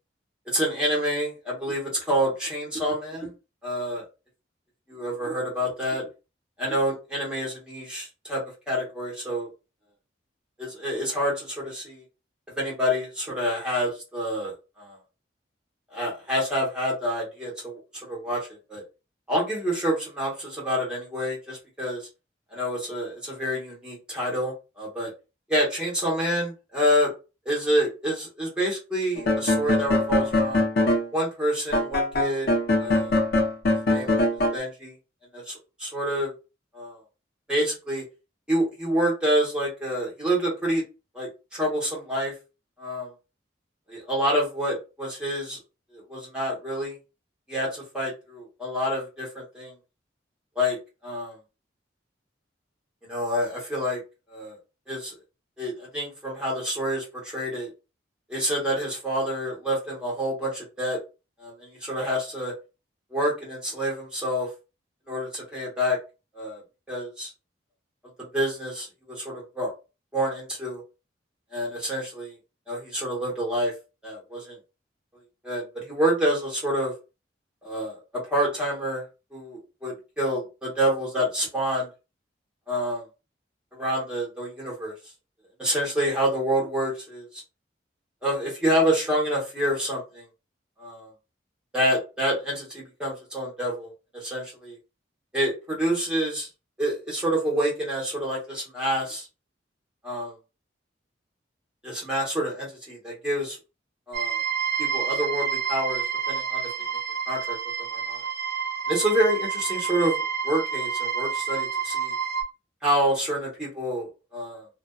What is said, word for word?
It's an anime. I believe it's called Chainsaw Man. Uh, if you ever heard about that, I know anime is a niche type of category, so uh, it's it's hard to sort of see if anybody sort of has the uh, uh, has have had the idea to sort of watch it. But I'll give you a short synopsis about it anyway, just because I know it's a it's a very unique title. Uh, but yeah, Chainsaw Man uh, is a is is basically a story that revolves around one person, one kid. Uh, his name is Denji, and it's sort of uh, basically he he worked as like a, he lived a pretty like troublesome life. Um, a lot of what was his was not really. He had to fight through a lot of different things, like um, you know, I, I feel like uh, it's it, I think from how the story is portrayed, it they said that his father left him a whole bunch of debt, um, and he sort of has to work and enslave himself in order to pay it back uh, because of the business he was sort of bro- born into, and essentially, you know, he sort of lived a life that wasn't really good. But he worked as a sort of uh, a part timer who would kill the devils that spawned um, around the, the universe. Essentially, how the world works is uh, if you have a strong enough fear of something, um, that that entity becomes its own devil. Essentially, it produces it, it's sort of awakened as sort of like this mass, um, this mass sort of entity that gives uh, people otherworldly powers depending on if they make a contract with them or not. And it's a very interesting sort of work case and work study to see how certain people uh,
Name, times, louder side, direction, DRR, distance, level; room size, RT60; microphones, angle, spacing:
voice 1, 0.5-3.3 3.6-4.0 4.9-6.0 6.6-9.5 10.6-12.0 12.5-15.0 15.9-17.8 18.1-18.4 18.7-18.8 19.3-22.1 22.5-25.1 25.5-27.1 27.4-30.6 31.1-32.5 32.8-33.1 33.7-34.1 34.5-34.9 35.3-36.3 36.7-37.0 37.5-38.0 38.5-40.8 41.1-42.3 42.8-43.1 43.9-45.6 45.9-47.0 47.5-49.7 50.6-50.8 51.0-51.4 53.0-54.0 54.3-54.6 54.9-55.2 55.6-57.7 58.3-61.0 61.4-62.5 63.1-64.5 65.1-66.0 66.3-66.6 66.9-67.3 68.2-69.7 70.1-70.8 71.5-72.3 72.7-73.7 74.0-74.6 75.4-76.9 77.6-78.0 78.3-79.0 79.3-81.9 82.7-83.0 83.7-84.9 85.6-87.4 88.2-90.2 90.8-91.1 91.7-94.8 95.3-96.5 96.8-99.3 100.0-100.3 101.8-103.6 104.1-104.4 104.8-106.7 107.3-108.2 108.9-112.1 112.8-114.7, equal, 5° right, -5 dB, 1.0 m, -27 dB
sound 1, 29.2-31.1 31.7-34.6, left 2 dB, 50° left, 0.5 m, -22 dB
sound 2, 104.1-112.4, right 7 dB, 60° right, 0.7 m, -29 dB
2.5 x 2.2 x 2.3 m, 0.30 s
head